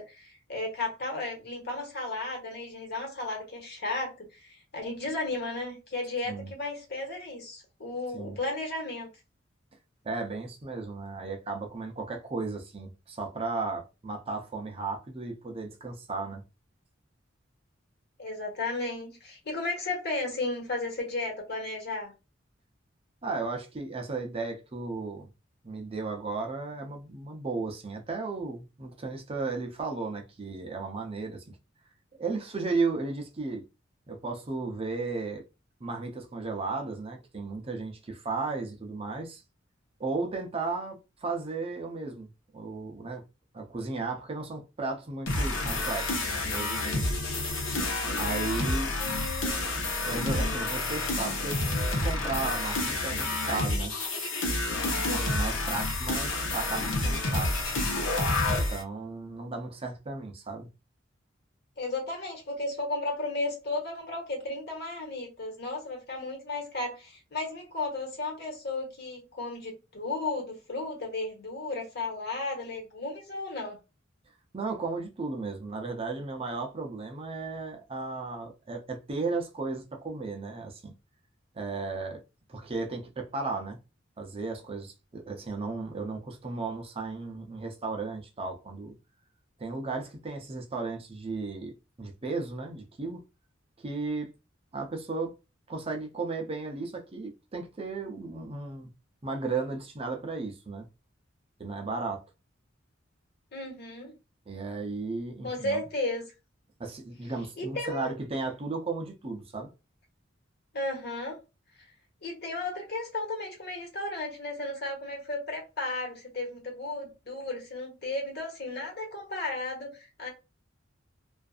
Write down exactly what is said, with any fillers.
é, catar, é, limpar uma salada, né? Higienizar uma salada que é chato, a gente desanima, né? Que a dieta Sim, que mais pesa é isso, o, o sim. planejamento. É bem isso mesmo, né? Aí acaba comendo qualquer coisa, assim, só pra matar a fome rápido e poder descansar, né? Exatamente. E como é que você pensa em fazer essa dieta, planejar? Ah, eu acho que essa ideia que tu me deu agora é uma, uma boa, assim. Até o nutricionista, ele falou, né, que é uma maneira, assim. Ele sugeriu, ele disse que eu posso ver marmitas congeladas, né, que tem muita gente que faz e tudo mais, ou tentar fazer eu mesmo, ou, né, a cozinhar, porque não são pratos muito complexos, né, meu jeito. Aí eu vou eu vou testar, porque comprar marmita é muito caro, né? É mais prático, mas acaba muito caro. Então não dá muito certo pra mim, sabe? Exatamente, porque se for comprar pro mês todo, vai comprar o quê? Trinta marmitas. Nossa, vai ficar muito mais caro. Mas me conta, você é uma pessoa que come de tudo, fruta, verdura, salada, legumes ou não? Não, eu como de tudo mesmo. Na verdade, meu maior problema é, a, é, é ter as coisas para comer, né? Assim, é, porque tem que preparar, né? Fazer as coisas. Assim, eu não, eu não costumo almoçar em, em restaurante e tal. Quando tem lugares que tem esses restaurantes de, de peso, né? De quilo, que a pessoa consegue comer bem ali, só que tem que ter um- um- uma grana destinada para isso, né? Que não é barato. Uhum, E aí, com enfim, não- certeza. assim, digamos, E num tem, cenário que tenha tudo, eu como de tudo, sabe? aham. E tem uma outra questão também de comer em restaurante, né? Você não sabe como é que foi o preparo, se teve muita gordura, se não teve. Então, assim, nada é comparado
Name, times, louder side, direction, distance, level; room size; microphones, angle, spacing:
voice 1, 0.0-9.1 18.2-22.1 49.0-49.8 55.1-55.3 61.8-73.8 103.5-104.1 105.4-106.2 107.6-108.1 110.7-111.3 111.8-111.9 112.2-120.3, left 2 dB, 55° left, 1.1 m, -34 dB
voice 2, 10.0-16.4 23.2-25.3 25.6-31.6 32.2-33.6 34.1-35.4 35.8-39.4 40.0-43.2 43.5-47.3 48.1-48.9 50.0-51.6 52.0-53.9 54.8-57.6 58.4-60.7 74.5-80.9 81.5-82.2 82.5-83.8 84.2-89.0 89.6-93.2 93.8-94.3 94.7-95.3 95.7-98.9 99.2-100.9 101.6-102.2 104.5-105.8 106.8-109.7, right 3 dB, 30° right, 0.5 m, -35 dB
sound 1, 45.3-58.8, left 2 dB, 85° left, 0.8 m, -29 dB
2.5 x 2.4 x 2.3 m
head